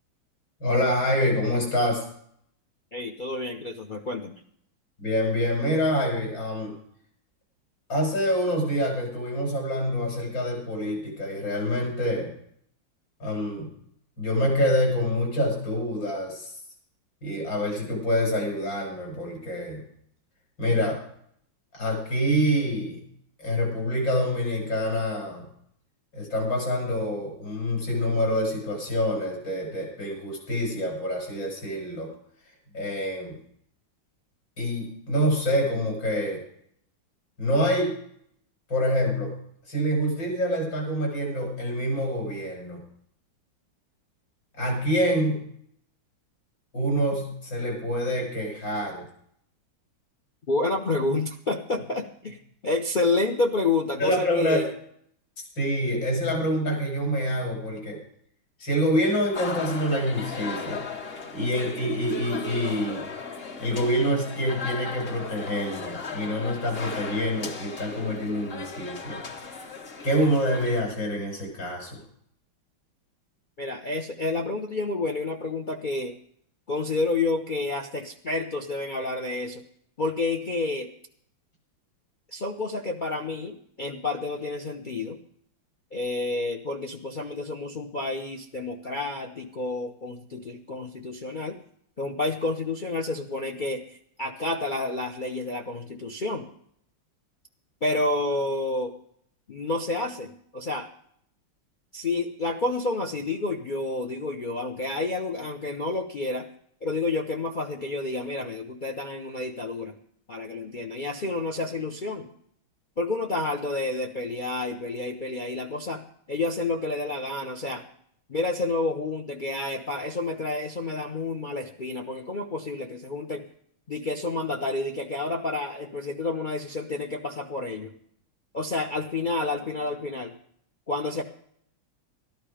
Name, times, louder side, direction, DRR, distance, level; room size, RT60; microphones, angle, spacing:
voice 1, 0.6-2.0 5.0-6.7 7.9-12.3 13.2-13.7 14.2-16.5 17.2-19.8 20.6-21.0 21.7-23.0 23.4-25.5 26.1-32.1 32.7-33.4 34.6-36.4 37.4-37.9 38.7-39.3 39.7-42.8 44.6-45.4 46.7-49.0 54.0-54.6 55.6-58.0 58.6-60.8 61.3-63.0 63.6-69.6 70.0-72.0, equal, 65° left, 0 dB, 6.4 m, -26 dB
voice 2, 2.9-4.4 50.5-54.7 73.6-76.2 76.7-79.6 80.0-80.9 82.3-85.2 85.9-91.6 92.0-96.4 97.8-98.9 99.5-100.9 101.9-106.5 106.8-109.9 110.3-112.3 113.0-116.0 116.3-117.8 118.3-123.4 123.9-127.9 128.5-130.3 130.9-131.2, left 2 dB, 80° left, 3 dB, 0.4 m, -29 dB
sound 1, 59.3-70.8, left 4 dB, 40° left, 1.0 m, -37 dB
13.5 x 12.0 x 5.0 m, 0.66 s
omnidirectional pair, 2.2 m